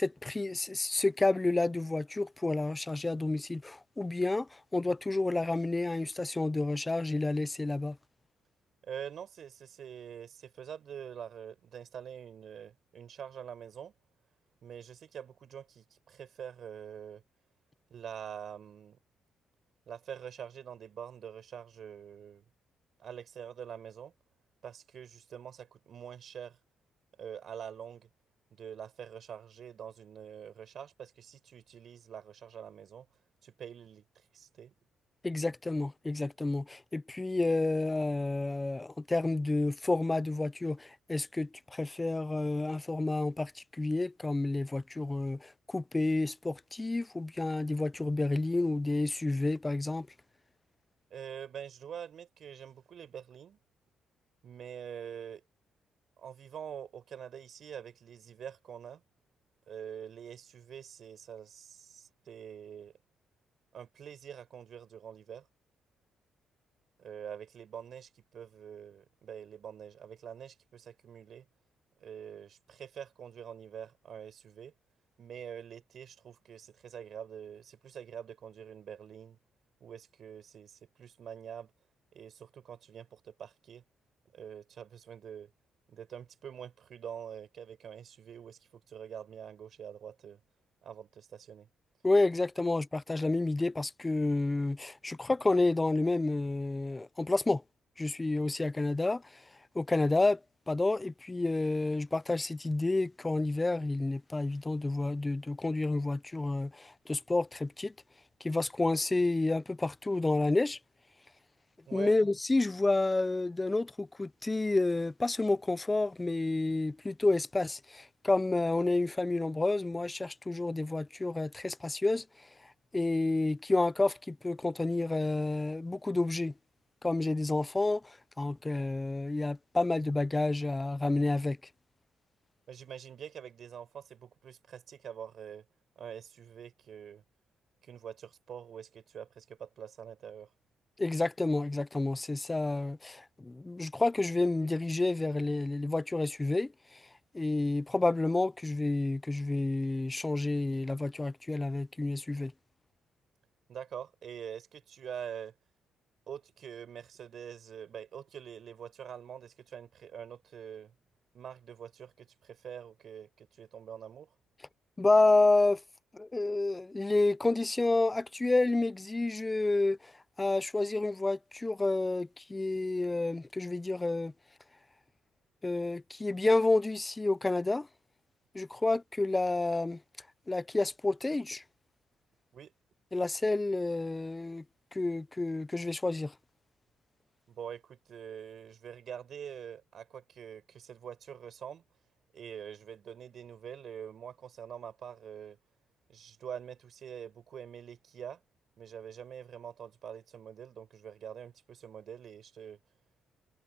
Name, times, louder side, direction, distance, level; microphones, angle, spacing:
voice 1, 0.0-8.0 35.2-50.1 92.0-97.6 98.0-99.4 99.7-100.4 100.7-107.9 108.4-110.8 111.9-122.2 122.9-126.5 127.0-131.6 141.0-147.0 147.3-152.5 165.0-165.8 166.1-170.1 170.4-174.3 175.6-177.9 178.5-180.0 180.5-181.6 183.1-184.6 184.9-186.3, left 2 dB, 20° left, 0.5 m, -30 dB
voice 2, 8.8-13.9 14.6-17.2 17.9-19.0 19.9-22.4 23.0-24.1 24.6-26.6 27.2-28.1 28.5-33.1 33.4-34.7 51.1-53.6 54.4-55.4 56.2-59.0 59.7-62.9 63.7-65.5 67.0-71.5 72.0-74.7 75.2-79.4 79.8-81.7 82.1-83.8 84.3-85.5 85.9-90.4 90.8-91.7 111.9-112.2 132.7-135.7 136.0-137.2 137.8-140.5 153.7-155.5 156.3-160.9 161.3-164.3 182.5-182.7 187.5-191.8 192.3-195.6 196.1-198.4 198.8-202.8, right 8 dB, 60° right, 7.5 m, -45 dB
cardioid pair, 90°, 0 cm